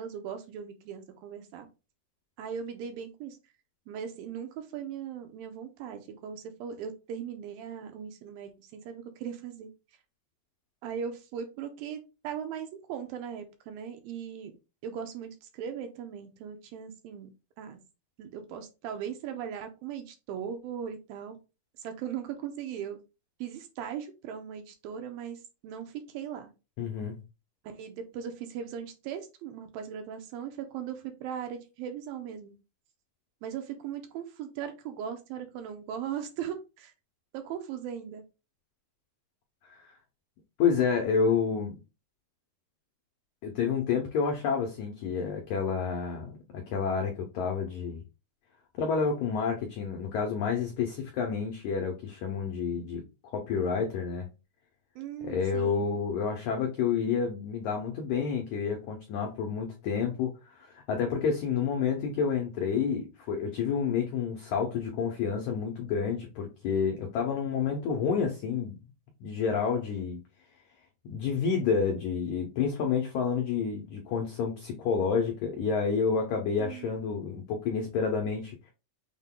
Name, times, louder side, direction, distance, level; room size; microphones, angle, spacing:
voice 1, 0.0-1.7 2.4-3.4 3.9-9.7 10.8-14.5 14.8-17.3 17.6-17.8 18.2-21.4 21.8-23.0 23.4-26.5 27.6-32.6 33.4-36.9 37.3-38.2 55.0-55.8 76.6-76.9, right 8 dB, 80° right, 2.3 m, -39 dB
voice 2, 26.8-27.2 39.7-39.9 40.6-41.7 43.4-48.0 48.8-53.0 53.3-54.3 55.2-68.8 69.2-70.2 71.0-78.6, left 6 dB, 85° left, 1.6 m, -29 dB
6.5 x 2.2 x 3.6 m
omnidirectional pair, 4.3 m